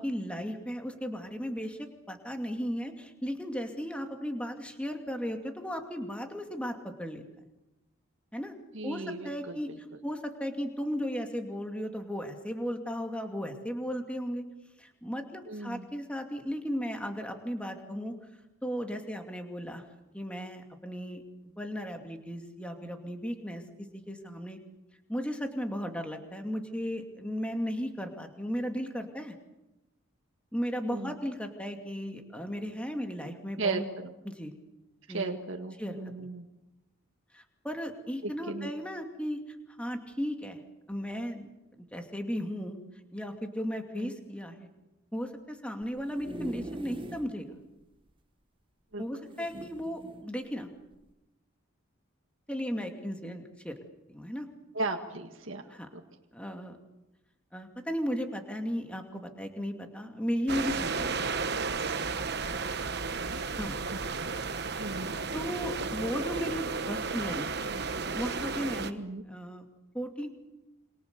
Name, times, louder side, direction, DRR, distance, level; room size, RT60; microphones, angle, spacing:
voice 1, 0.0-7.2 8.3-8.5 8.8-9.7 10.0-14.4 14.8-18.1 18.6-19.8 20.1-21.2 21.6-23.6 24.1-24.6 25.1-29.4 30.5-33.9 34.2-34.5 35.1-35.3 35.8-36.0 37.3-39.4 39.8-40.6 40.9-41.5 41.9-42.8 43.1-44.7 45.1-47.6 49.0-50.7 52.5-53.8 54.1-54.5 55.7-55.9 56.3-56.8 57.5-61.2 63.6-63.8 65.3-67.8 68.1-69.7 69.9-70.3, equal, 5° left, 4 dB, 2.5 m, -35 dB
voice 2, 8.7-9.8 15.5-15.9 30.8-31.1 33.6-33.8 35.1-36.5 38.2-38.7 43.9-44.1 48.9-49.5 54.7-55.6 55.9-56.0 63.1-63.5 64.2-64.3 64.8-65.2 69.0-69.2, right 3 dB, 65° right, 3 dB, 1.9 m, -36 dB
sound 1, 45.8-47.3 47.8-47.9 48.1-48.2 49.3-50.2 50.9-51.1, right 1 dB, 25° right, 1.2 m, -42 dB
sound 2, 60.5-68.9, right 4 dB, 50° right, 1.2 m, -33 dB
27.5 x 26.0 x 6.9 m, 0.98 s
head